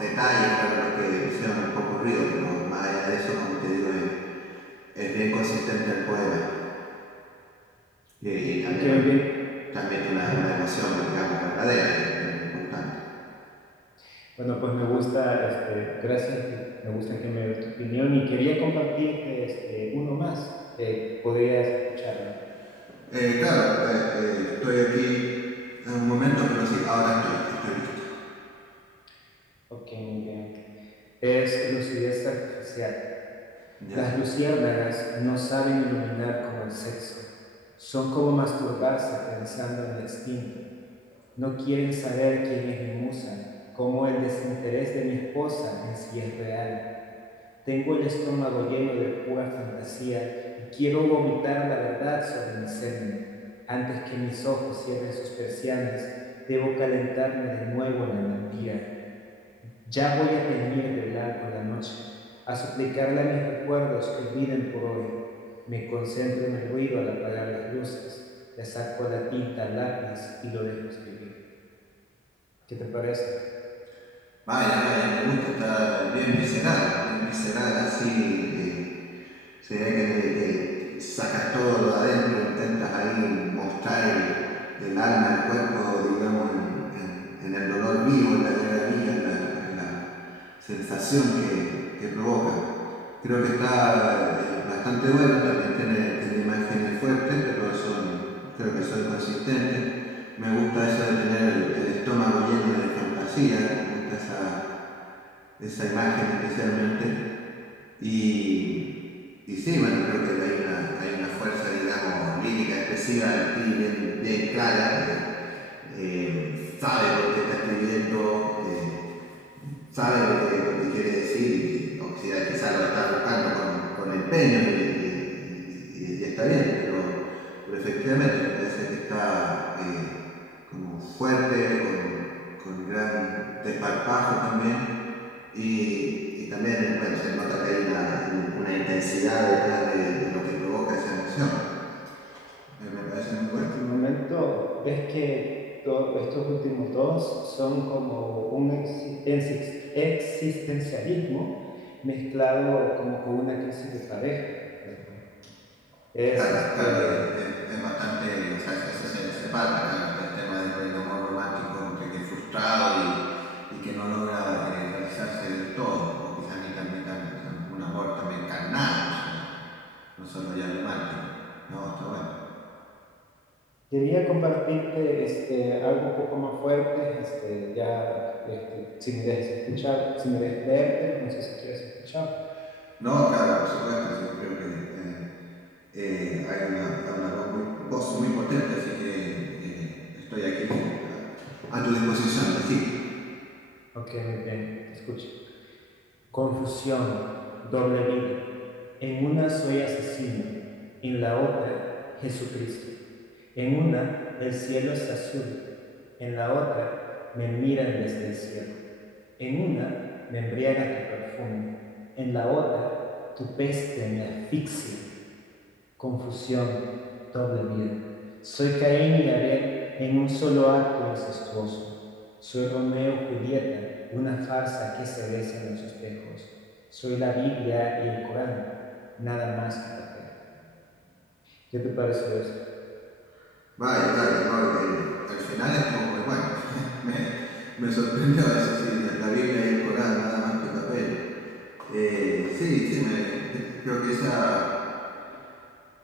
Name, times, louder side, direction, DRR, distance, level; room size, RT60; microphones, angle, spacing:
voice 1, 0.0-4.5 4.9-6.5 8.2-9.0 9.7-12.9 22.6-25.2 25.8-28.1 33.8-34.1 74.5-78.8 79.2-79.4 79.6-80.6 80.9-90.0 90.3-92.6 93.2-98.2 98.5-104.6 105.6-107.2 108.0-108.9 109.5-119.0 119.6-130.1 130.7-132.2 132.6-134.8 135.5-141.6 142.2-142.4 142.8-143.8 156.3-169.4 170.2-171.3 171.7-172.3 183.0-185.3 185.9-192.9 233.8-241.1 241.4-241.5 241.8-244.6, equal, 15° right, -7 dB, 0.7 m, -26 dB
voice 2, 8.8-9.3 10.2-10.5 14.0-20.5 20.8-22.3 29.7-30.5 31.2-33.0 33.9-37.2 37.8-40.5 41.4-43.4 43.7-46.8 47.7-50.3 50.6-53.2 53.7-56.1 56.5-58.8 59.9-61.9 62.5-65.1 65.7-68.2 68.6-71.3 72.7-73.4 143.6-145.5 145.8-151.5 152.0-154.5 154.8-155.2 156.1-157.3 173.9-182.3 193.9-195.2 196.3-197.2 197.6-198.4 199.0-200.5 201.0-201.8 202.2-202.8 203.6-204.1 204.4-205.6 206.2-206.9 207.3-208.7 209.4-210.0 210.3-211.7 212.2-212.9 213.4-215.0 216.0-216.8 217.3-218.0 218.4-219.7 220.0-221.8 222.4-223.9 224.1-226.4 226.9-228.6 229.2-230.3 231.7-232.5, equal, 25° left, -2 dB, 0.7 m, -27 dB
6.0 x 5.9 x 3.2 m, 2.6 s
head